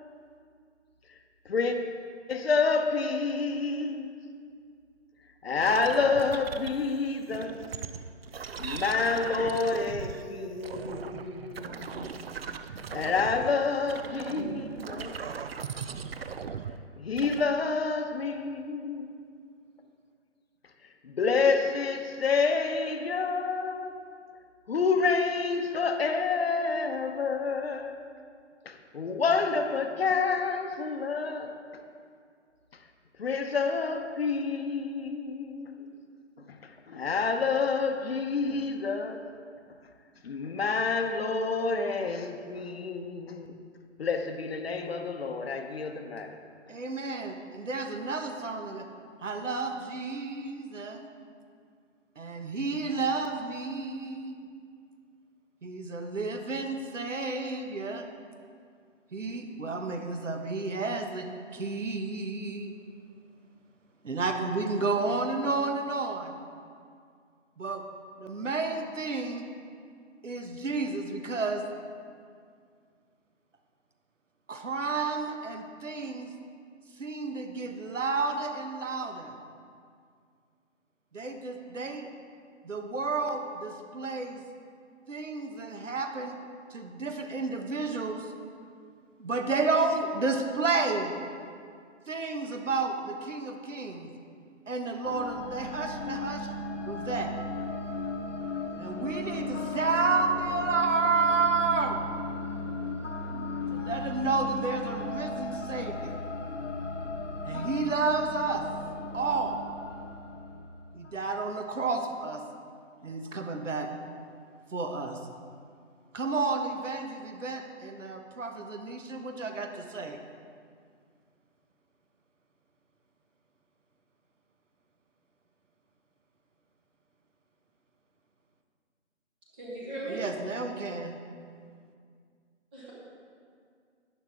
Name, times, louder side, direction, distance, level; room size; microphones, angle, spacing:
voice 1, 2.3-4.1 5.4-7.6 8.6-12.2 12.9-15.1 17.0-19.2 21.0-23.9 24.7-28.0 28.7-31.5 33.2-35.9 36.5-39.2 40.2-43.5 44.0-46.3, left 4 dB, 55° left, 0.9 m, -28 dB
sound 1, 5.6-6.9 7.3-10.2 10.6-13.5 13.9-16.8 17.1-17.4, right 6 dB, 55° right, 0.5 m, -38 dB
voice 2, 46.7-48.9 49.2-51.0 52.2-54.4 55.6-58.1 59.1-61.3 61.5-62.7 64.0-66.3 67.6-67.8 68.2-69.5 70.2-71.6 74.5-76.3 77.0-79.3 81.1-82.1 82.6-84.4 85.1-86.4 86.7-88.3 89.2-91.1 92.1-94.1 94.7-96.5 96.8-97.3 98.8-102.1 103.7-106.1 107.4-108.6 109.1-109.6 110.9-112.4 113.0-113.9 114.7-115.2 116.1-120.2 130.1-131.2, right 3 dB, 75° right, 1.2 m, -31 dB
sound 2, 95.0-111.2, left 2 dB, 75° left, 1.1 m, -36 dB
voice 3, 129.6-130.2 132.7-132.9, right 2 dB, 10° right, 0.7 m, -38 dB
11.5 x 9.6 x 3.5 m
figure-of-eight pair, 150°, 37 cm